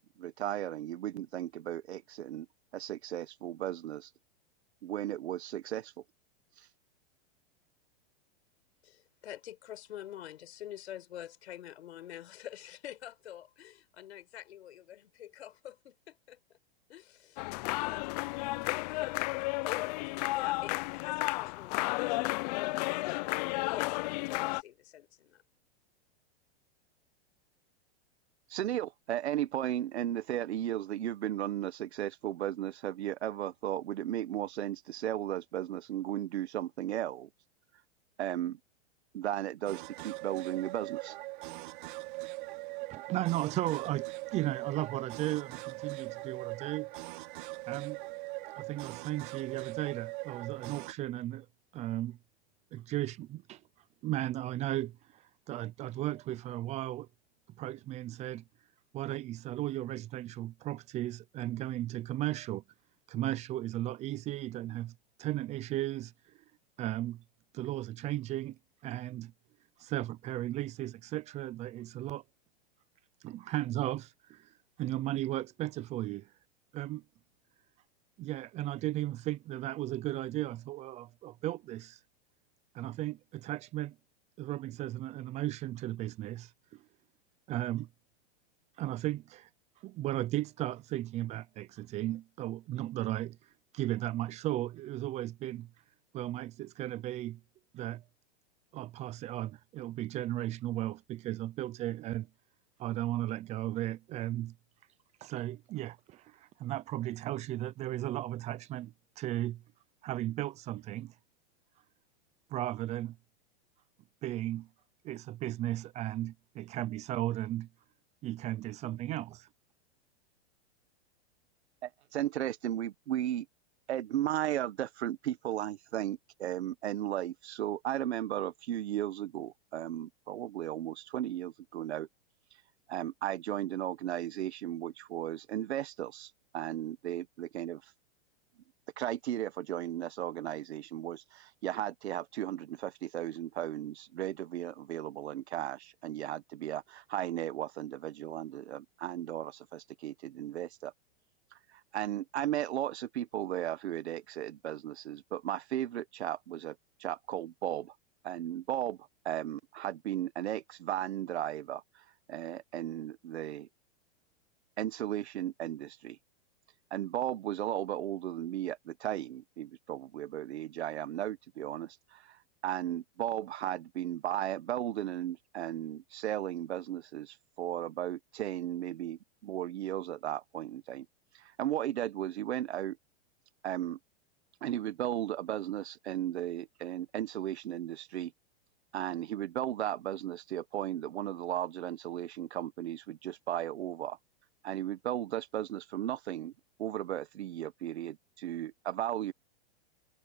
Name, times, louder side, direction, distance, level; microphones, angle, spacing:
voice 1, 0.2-2.5 2.7-4.1 4.8-5.9 28.5-37.3 38.2-38.6 39.1-41.2 121.8-123.5 123.9-132.1 132.9-137.8 139.0-150.9 151.9-157.9 158.2-159.0 159.2-163.7 164.8-166.2 166.9-181.1 181.3-183.0 183.6-184.0 184.6-188.3 188.9-194.2 194.6-196.5 196.8-199.3, right 12 dB, 80° right, 1.4 m, -35 dB
voice 2, 8.8-16.4 16.9-18.1 18.9-25.4, left 11 dB, 80° left, 5.6 m, -47 dB
sound 1, 17.4-24.6, left 22 dB, 40° left, 0.6 m, -32 dB
sound 2, 39.7-50.9, right 23 dB, 50° right, 1.9 m, -41 dB
voice 3, 42.9-46.9 47.7-48.0 48.6-51.5 51.7-52.2 52.7-53.6 54.0-57.1 57.6-58.4 58.9-62.6 63.1-64.9 65.2-66.1 66.8-67.2 67.5-69.3 69.8-72.2 73.2-76.3 76.7-77.0 78.2-82.0 82.7-84.0 84.4-86.8 87.5-87.9 88.8-89.5 89.8-95.7 96.1-97.4 97.7-98.0 98.7-102.3 102.8-104.5 105.2-109.6 110.0-111.1 112.5-113.2 114.2-114.7 115.0-117.7 118.2-119.5, right 15 dB, 20° right, 0.6 m, -35 dB
hypercardioid pair, 150°, 33 cm